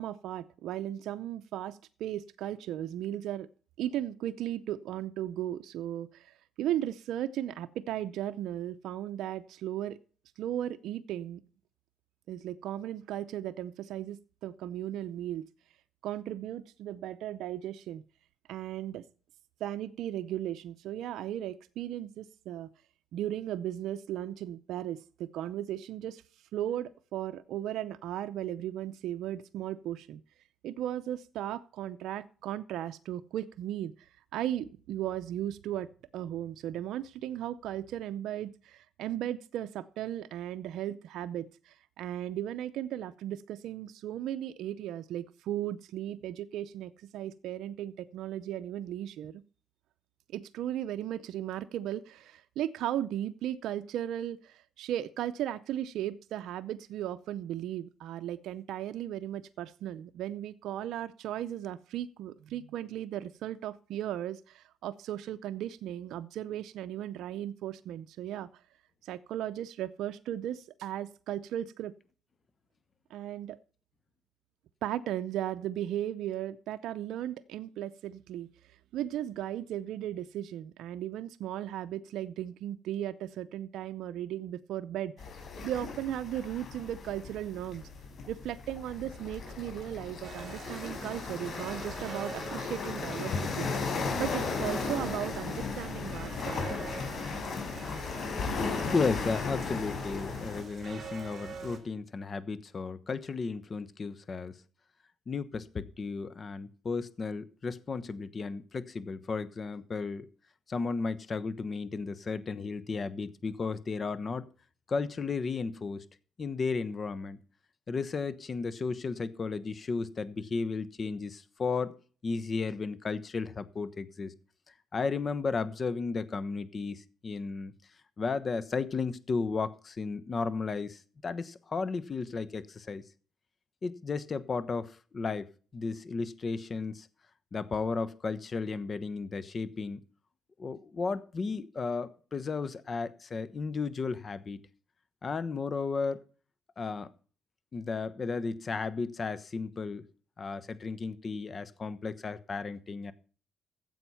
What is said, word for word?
of art, while in some fast paced cultures, meals are eaten quickly to on to go. So even research in Appetite Journal found that slower slower eating is like common in culture that emphasizes the communal meals, contributes to the better digestion and s- sanity regulation. So yeah, I experienced this uh, during a business lunch in Paris. The conversation just flowed for over an hour while everyone savored small portion. It was a stark contract contrast to a quick meal I was used to at a home. So demonstrating how culture embeds embeds the subtle and health habits. And even I can tell, after discussing so many areas like food, sleep, education, exercise, parenting, technology, and even leisure, it's truly very much remarkable like how deeply cultural sha- culture actually shapes the habits we often believe are like entirely very much personal. When we call our choices are frequ- frequently the result of years of social conditioning, observation, and even reinforcement. So yeah, psychologist refers to this as cultural script. And patterns are the behavior that are learned implicitly, which just guides everyday decision. And even small habits like drinking tea at a certain time or reading before bed, they often have the roots in the cultural norms. Reflecting on this makes me realize that understanding culture is not just about appreciating diversity, but it's also about understanding ourselves. Yes, uh, absolutely. Recognizing our routines and habits or culturally influence gives us new perspective and personal responsibility and flexible. For example, someone might struggle to maintain the certain healthy habits because they are not culturally reinforced in their environment. Research in the social psychology shows that behavioral change is far easier when cultural support exists. I remember observing the communities in where the cycling to walks in normalize that is hardly feels like exercise. It's just a part of life. These illustrations the power of cultural embedding in the shaping o- what we uh, preserves as an individual habit. And moreover, uh, the whether it's habits as simple as uh, drinking tea, as complex as parenting,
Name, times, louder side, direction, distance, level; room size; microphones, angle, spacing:
voice 1, 0.0-3.5 3.8-10.0 10.4-11.4 12.3-15.5 16.0-18.0 18.5-19.0 19.6-22.7 23.1-26.2 26.5-30.2 30.6-49.4 50.3-68.5 69.0-71.9 73.1-73.6 74.8-78.5 78.9-85.1 85.6-87.9 88.3-96.6, right 12 dB, 85° right, 0.6 m, -36 dB
sound 1, 85.2-100.6, left 4 dB, 55° left, 4.8 m, -36 dB
sound 2, 90.2-101.8, right 5 dB, 45° right, 4.4 m, -46 dB
voice 2, 98.9-104.5 105.3-110.3 110.7-114.5 114.9-116.0 116.4-117.4 117.9-121.9 122.2-124.3 124.9-127.7 128.2-133.0 133.8-137.1 137.5-140.0 140.6-144.6 145.2-146.2 146.8-147.1 147.7-150.0 150.4-153.1, left 4 dB, 40° left, 1.1 m, -34 dB
14.5 x 7.9 x 5.7 m
cardioid pair, 90°, 0 cm